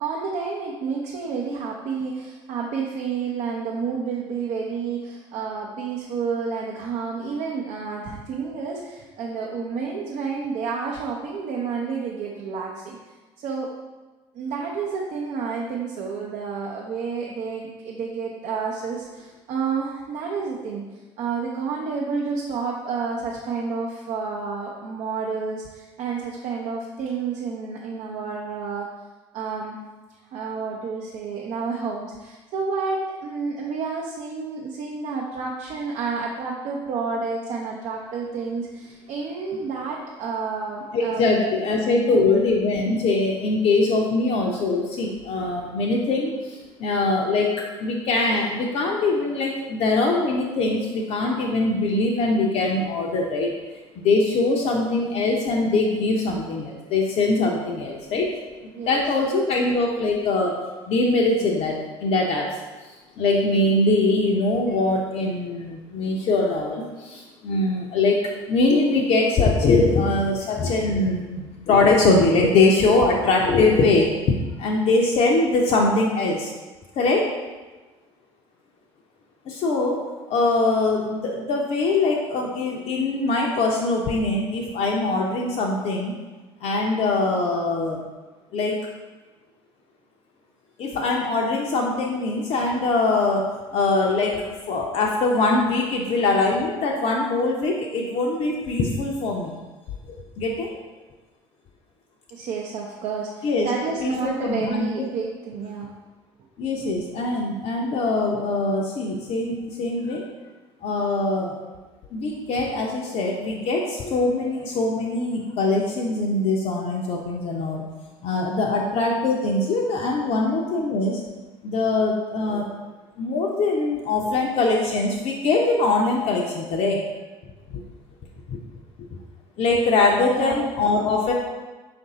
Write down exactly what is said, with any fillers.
On the time it makes me very happy happy feel, and the mood will be very uh, peaceful and calm. Even uh, the thing is, uh, the women when they are shopping then only they get relaxing. So that is the thing, I think so. The way they they get us is, uh, that is the thing. Uh, we can't able to stop uh, such kind of uh, models and such kind of things in in our uh, um, uh, what do you say, in our homes. So what, mm, we are seeing seeing the attraction, uh, attractive products and attractive things in that uh, uh, Exactly. As I told, even say in case of me also, see, uh, many things, uh, like we can, we can't even, like, there are many things we can't even believe and we can order, right? They show something else and they give something else. They send something else, right? That's yes. also kind of like uh, demerits in that in that apps. Like mainly, you know what, in Meesho and all, mm, like mainly we get such an uh, such an products only. Like they show attractive way and they send the something else. Correct? So, uh, the, the way, like, uh, in, in my personal opinion, if I'm ordering something and, uh, like, if I'm ordering something means, and uh, uh, like for, after one week it will arrive, that one whole week it won't be peaceful for me. Getting? Yes, yes, of course. Yes, That is peaceful not a for me. very And big thing, yeah. yes, yes, and and uh, uh, see, same same way. Uh, we get, as you said, we get so many so many collections in this online shopping and all. Uh, the attractive things. Like, and one more thing is the uh, more than offline collections, we get an online collection, correct? Like rather than, Yeah. or often.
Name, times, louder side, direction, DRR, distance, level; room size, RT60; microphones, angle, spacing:
voice 1, 0.0-13.0 13.4-13.7 14.3-20.9 21.2-28.9 29.3-29.8 30.3-42.2 58.7-59.0 102.3-105.9 130.3-130.7 131.0-131.1, right 5 dB, 50° right, -2 dB, 0.6 m, -30 dB
voice 2, 40.9-53.5 54.0-58.3 58.6-60.6 60.9-62.6 63.2-68.2 68.5-76.5 77.0-77.3 79.5-80.0 80.3-86.1 86.6-88.0 88.5-88.8 90.8-99.6 100.1-100.7 103.4-103.7 104.0-105.1 106.6-110.2 110.8-111.5 112.1-117.8 118.2-121.2 121.6-122.7 123.2-127.0 127.7-127.8 128.5-128.6 129.6-131.3, left 3 dB, 45° left, -1 dB, 0.6 m, -22 dB
5.2 x 2.6 x 3.9 m, 1.2 s
figure-of-eight pair, 60°, 15 cm